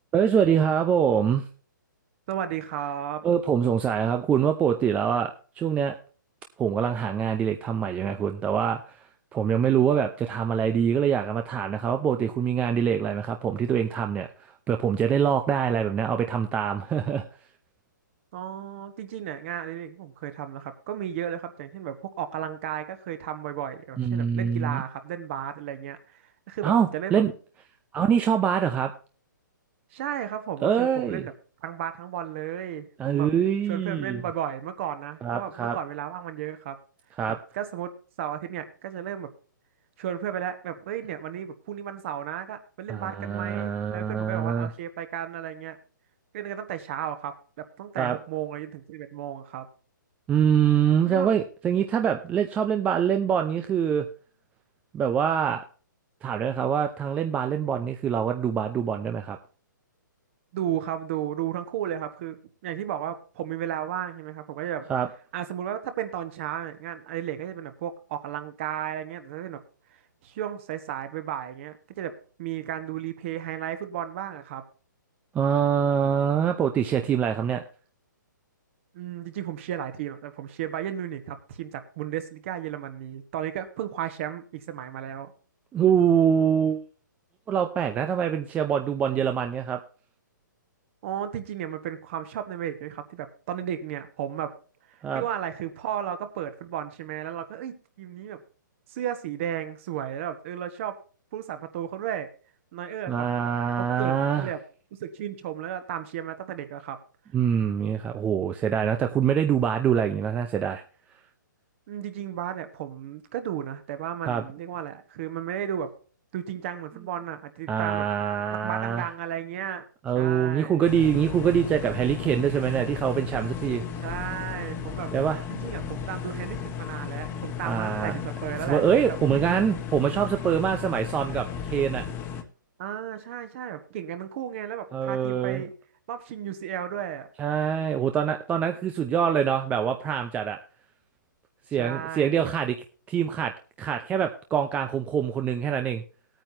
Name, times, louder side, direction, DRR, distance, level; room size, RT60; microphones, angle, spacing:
voice 1, 0.1-1.4 3.2-5.9 6.6-8.9 9.3-14.3 14.7-17.2 24.0-24.8 26.6-27.3 27.9-28.9 30.6-31.3 33.0-34.2 35.2-35.8 37.2-37.4 42.9-44.7 48.0-48.2 50.3-54.1 54.9-55.6 56.2-59.4 64.9-65.1 75.3-77.6 85.7-86.8 87.5-89.8 95.0-95.2 103.1-104.5 107.3-110.8 114.3-114.4 117.7-119.1 120.1-123.8 125.1-125.4 127.6-128.1 128.7-132.1 134.9-135.7 137.4-140.6 141.7-142.7 143.1-143.5 143.8-146.0, right 8 dB, 15° right, 6 dB, 0.6 m, -24 dB
voice 2, 2.3-3.2 18.3-26.2 26.5-27.2 29.9-31.3 31.6-33.3 33.7-36.8 37.3-37.9 38.2-39.3 40.0-45.8 46.3-49.7 51.1-51.3 60.5-64.9 65.3-69.6 70.2-72.1 72.4-74.6 78.9-85.3 91.0-94.5 94.9-98.4 98.9-101.0 101.3-102.3 102.7-103.5 103.8-104.6 105.0-107.0 111.9-115.9 116.3-118.1 118.5-119.8 120.1-120.8 124.0-125.1 125.5-128.8 129.1-129.7 132.8-135.7 136.1-137.3 141.7-142.5, right 10 dB, 40° right, 10 dB, 1.4 m, -34 dB
sound 1, 120.8-132.4, left 7 dB, 20° left, 1.4 m, -35 dB
17.5 x 9.0 x 2.7 m, 0.37 s
hypercardioid pair, 150°, 11 cm